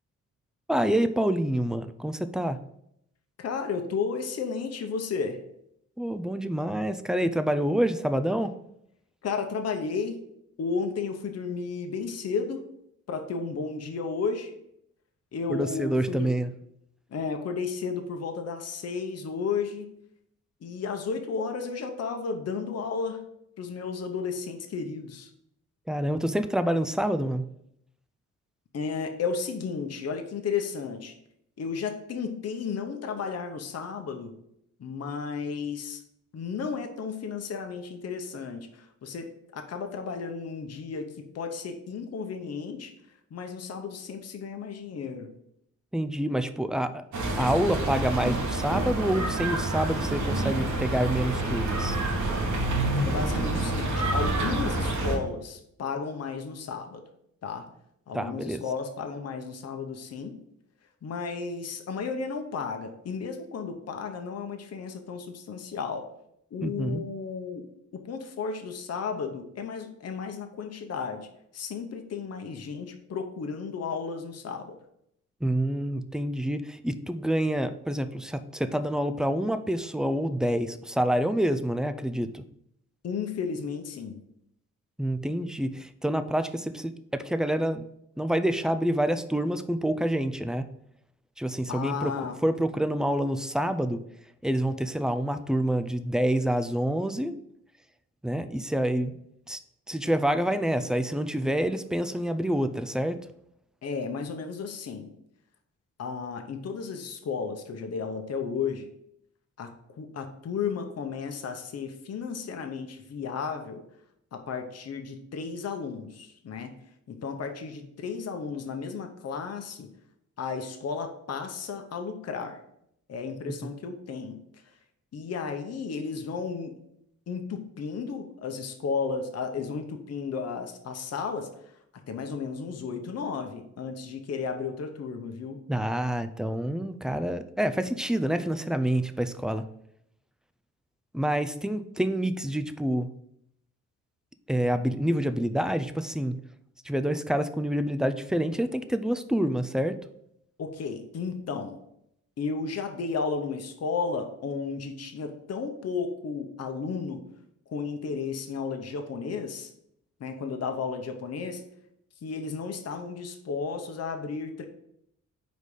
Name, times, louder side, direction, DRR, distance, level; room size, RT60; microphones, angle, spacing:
voice 1, 0.7-2.6 6.0-8.5 15.5-16.5 25.9-27.5 45.9-47.0 47.4-52.0 58.1-58.6 66.6-67.0 75.4-82.4 85.0-87.8 88.2-90.6 91.4-92.1 92.4-94.0 94.4-97.3 98.2-99.2 99.5-99.6 99.9-103.2 135.7-139.7 141.1-143.1 144.5-146.4 146.8-150.0, right 1 dB, ahead, 11 dB, 0.3 m, -27 dB
voice 2, 3.4-5.4 9.2-10.2 10.6-12.6 13.1-14.5 15.3-16.3 17.1-19.9 20.6-23.3 23.6-25.3 28.7-31.1 31.6-34.4 34.8-36.0 36.3-42.9 43.3-45.3 53.0-57.0 57.4-57.7 58.1-60.4 61.0-66.1 66.5-67.7 67.9-71.3 71.5-74.8 83.0-84.2 91.7-92.4 103.8-105.1 106.0-108.9 109.6-113.8 114.3-116.7 117.1-119.9 120.4-122.6 123.1-124.6 125.1-126.8 127.3-131.7 132.1-135.6 150.6-151.8 152.4-157.2 157.7-159.7 160.2-161.6 162.2-164.7, left 5 dB, 55° left, 5 dB, 0.8 m, -33 dB
sound 1, 47.1-55.2, right 2 dB, 70° right, 1.3 m, -28 dB
4.8 x 4.1 x 5.2 m, 0.75 s
cardioid pair, 110°, 31 cm